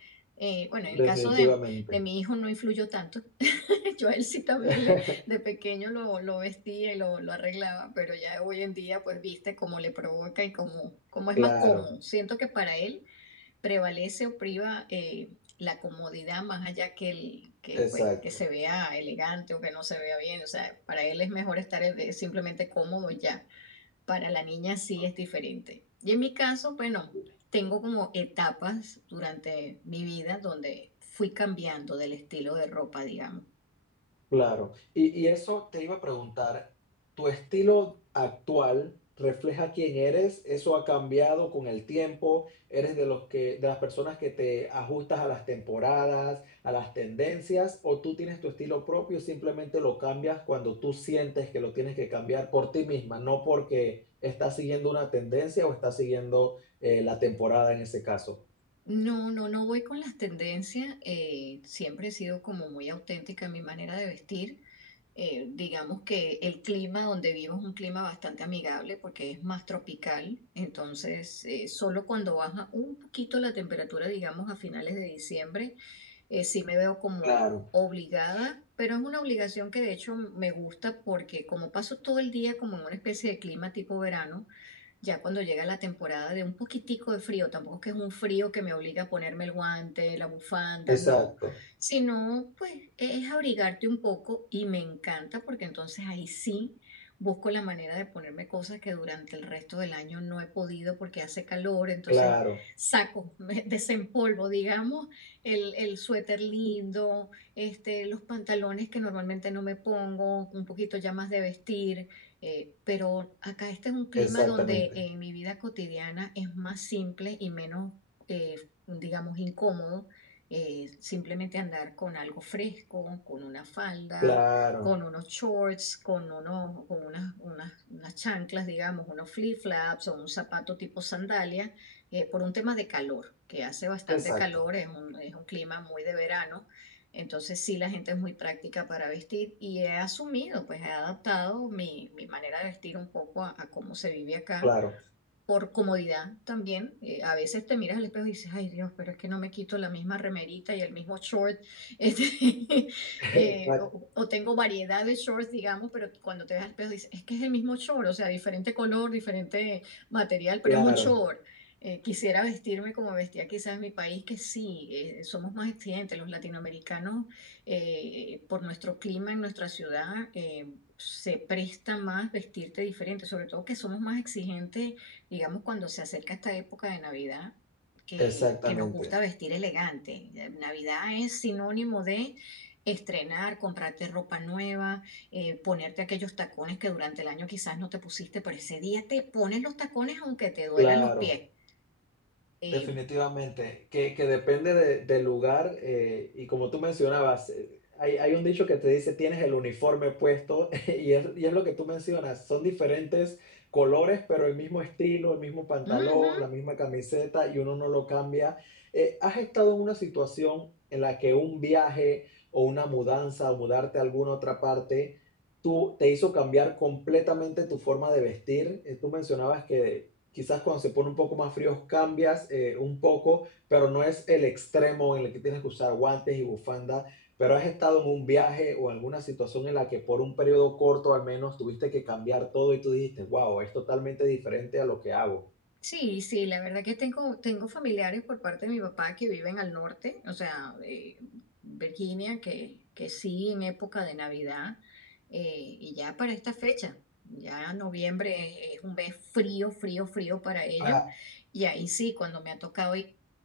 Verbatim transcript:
Eh, bueno, en el caso de de Definitivamente. mi hijo no influyó tanto. Yo a él sí también le de pequeño lo lo vestía y lo lo arreglaba, pero ya hoy en día, pues, viste cómo le provoca y cómo cómo es más Claro, cómodo. Siento que para él prevalece o priva, eh, la comodidad más allá que el que, pues, que se exacto. vea elegante o que no se vea bien. O sea, para él es mejor estar, eh, simplemente cómodo y ya. Para la niña sí es diferente. Y en mi caso, bueno, tengo como etapas durante mi vida donde fui cambiando del estilo de ropa, digamos. Claro. Y y eso te iba a preguntar, ¿tu estilo actual refleja quién eres? ¿Eso ha cambiado con el tiempo? ¿Eres de los que de las personas que te ajustas a las temporadas, a las tendencias, o tú tienes tu estilo propio y simplemente lo cambias cuando tú sientes que lo tienes que cambiar por ti misma, no porque estás siguiendo una tendencia o estás siguiendo, eh, la temporada en ese caso? No, no, no voy con las tendencias. Eh, siempre he sido como muy auténtica en mi manera de vestir. Eh, digamos que el clima donde vivo es un clima bastante amigable porque es más tropical. Entonces, eh, solo cuando baja un poquito la temperatura, digamos a finales de diciembre, eh, sí me veo como Claro, obligada, pero es una obligación que de hecho me gusta porque como paso todo el día como en una especie de clima tipo verano, ya cuando llega la temporada de un poquitico de frío, tampoco es que es un frío que me obliga a ponerme el guante, la bufanda, no, exacto. sino pues es abrigarte un poco y me encanta porque entonces ahí sí busco la manera de ponerme cosas que durante el resto del año no he podido porque hace calor, entonces Claro, saco, me desempolvo, digamos, el, el suéter lindo, este, los pantalones que normalmente no me pongo, un poquito ya más de vestir, eh, pero acá este es un clima donde exactamente. en mi vida cotidiana es más simple y menos, eh, digamos, incómodo. Eh, simplemente andar con algo fresco, con una falda, con Claro, unos shorts, con, unos, con unas, unas, unas chanclas, digamos, unos flip-flaps o un zapato tipo sandalia, eh, por un tema de calor, que hace bastante exacto. calor, es un, es un clima muy de verano. Entonces sí, la gente es muy práctica para vestir y he asumido, pues he adaptado mi, mi manera de vestir un poco a, a cómo se vive acá Claro, por comodidad también. Eh, a veces te miras al espejo y dices, ay Dios, pero es que no me quito la misma remerita y el mismo short. Este, eh, exacto, o, o tengo variedad de shorts, digamos, pero cuando te ves al espejo dices, es que es el mismo short, o sea, diferente color, diferente material, pero es un claro, short. Eh, quisiera vestirme como vestía quizás en mi país, que sí, eh, somos más exigentes. Los latinoamericanos, eh, por nuestro clima en nuestra ciudad, eh, se presta más vestirte diferente, sobre todo que somos más exigentes, digamos, cuando se acerca esta época de Navidad, que, que nos gusta exactamente. vestir elegante. Eh, Navidad es sinónimo de estrenar, comprarte ropa nueva, eh, ponerte aquellos tacones que durante el año quizás no te pusiste, pero ese día te pones los tacones aunque te duelan los Claro, pies. Eh, definitivamente, que que depende de del lugar, eh, y como tú mencionabas, eh, hay hay un dicho que te dice: "Tienes el uniforme puesto", y es y es lo que tú mencionas, son diferentes colores, pero el mismo estilo, el mismo pantalón, la Ujú. misma camiseta, y uno no lo cambia. Eh, ¿has estado en una situación en la que un viaje, o una mudanza, o mudarte a alguna otra parte, tú te hizo cambiar completamente tu forma de vestir? Eh, tú mencionabas que quizás cuando se pone un poco más frío cambias, eh, un poco, pero no es el extremo en el que tienes que usar guantes y bufanda. Pero has estado en un viaje o en alguna situación en la que por un periodo corto al menos tuviste que cambiar todo y tú dijiste: "Guau, es totalmente diferente a lo que hago". Sí, sí, la verdad que tengo, tengo familiares por parte de mi papá que viven al norte, o sea, eh, Virginia, que, que sí en época de Navidad, eh, y ya para esta fecha, ya noviembre es, es un mes frío, frío, frío para ellos, Ah, y ahí sí, cuando me ha tocado ir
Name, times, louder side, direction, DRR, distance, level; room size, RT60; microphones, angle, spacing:
voice 1, 0.0-1.5 1.9-15.3 15.6-27.1 27.5-30.8 31.1-33.4 58.9-77.4 77.7-91.3 91.8-102.3 102.8-117.9 118.3-118.6 118.9-120.0 120.5-124.4 124.8-144.7 145.5-177.5 178.1-191.4 192.6-193.0 205.9-206.5 235.8-246.9 247.2-251.0 251.5-253.0, left 2 dB, 90° left, 7 dB, 2.2 m, -32 dB
voice 2, 0.9-1.8 4.6-5.0 11.4-11.8 17.8-18.2 34.3-34.7 35.0-36.6 37.2-38.9 39.2-42.4 42.7-46.4 46.6-53.9 54.2-56.5 56.8-58.3 77.2-77.6 90.9-91.5 102.1-102.6 114.2-114.8 124.2-124.9 134.1-134.4 144.6-144.9 153.2-153.8 160.7-161.1 178.2-179.1 190.8-191.3 192.7-197.7 198.0-210.6 210.9-212.2 212.5-215.1 215.6-220.0 220.3-235.4 250.8-251.0, left 1 dB, 45° left, 5 dB, 1.7 m, -27 dB
20.5 x 7.5 x 2.4 m, 0.29 s
head